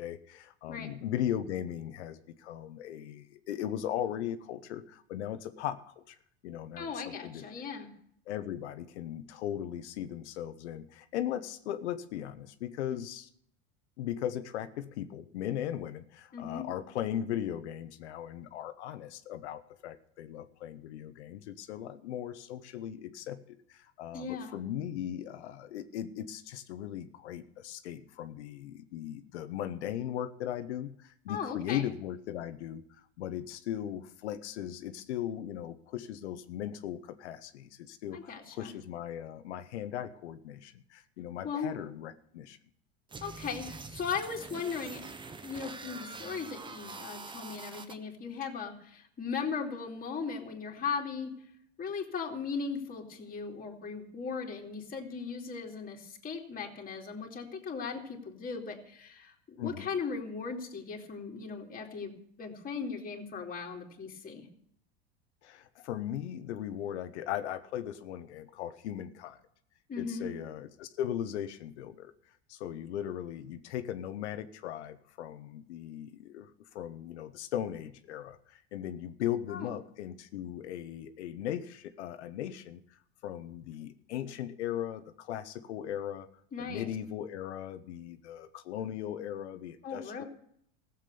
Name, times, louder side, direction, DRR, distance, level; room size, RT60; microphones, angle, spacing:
voice 1, 0.0-6.2 6.4-7.5 8.3-13.3 14.0-23.4 23.7-32.8 33.2-42.6 59.6-59.9 65.4-69.4 70.0-72.1 72.5-86.3 86.6-90.2, left 11 dB, 90° left, 9 dB, 1.0 m, -38 dB
voice 2, 6.8-7.9 16.3-16.7 24.1-24.6 31.3-31.8 38.1-38.7 41.4-41.7 43.2-45.0 45.4-51.3 51.8-64.4 69.9-70.3 79.5-79.7 86.5-86.9 89.8-90.2, left 5 dB, 25° left, 1 dB, 2.8 m, -38 dB
sound 1, 43.1-47.9, right 4 dB, 15° right, 0.9 m, -45 dB
15.5 x 7.5 x 6.8 m, 0.69 s
supercardioid pair, 120°, 33 cm